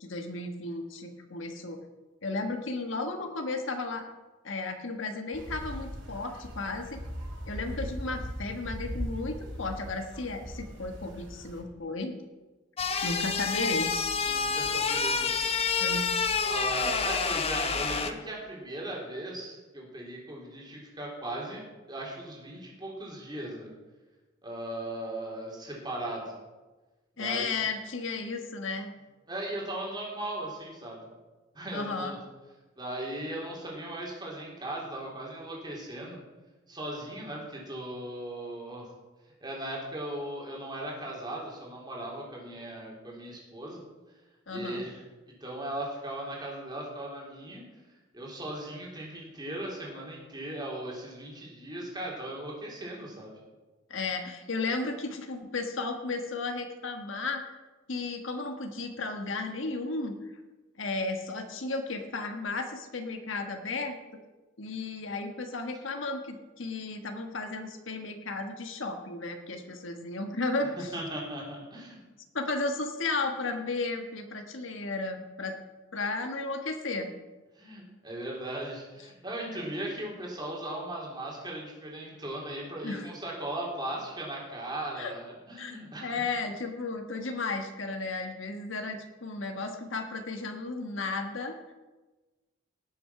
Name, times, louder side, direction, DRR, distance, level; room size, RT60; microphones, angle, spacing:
voice 1, 0.0-1.8 2.2-4.1 4.4-7.0 7.5-12.2 13.0-13.9 15.8-16.1 27.2-28.9 31.7-32.1 44.5-44.8 53.9-57.5 57.9-60.2 60.8-63.9 64.6-70.9 72.3-75.5 75.9-77.1 79.5-79.7 82.8-83.1 85.0-85.1 85.6-91.5, left 3 dB, 85° left, 5 dB, 1.4 m, -34 dB
Beach goers and surf, 5.3-11.6, equal, 75° right, 4.0 m, -39 dB
sound 1, 12.8-18.1, left 5 dB, 30° left, 0.8 m, -28 dB
voice 2, 14.2-15.9 16.4-23.7 24.4-26.3 27.2-27.5 29.3-31.0 31.5-32.2 32.8-36.2 36.7-38.9 39.4-43.8 44.5-45.0 45.4-47.6 48.1-53.3 70.8-72.0 77.5-86.2, right 1 dB, 20° right, -3 dB, 3.8 m, -38 dB
18.5 x 8.0 x 5.8 m, 1.2 s
head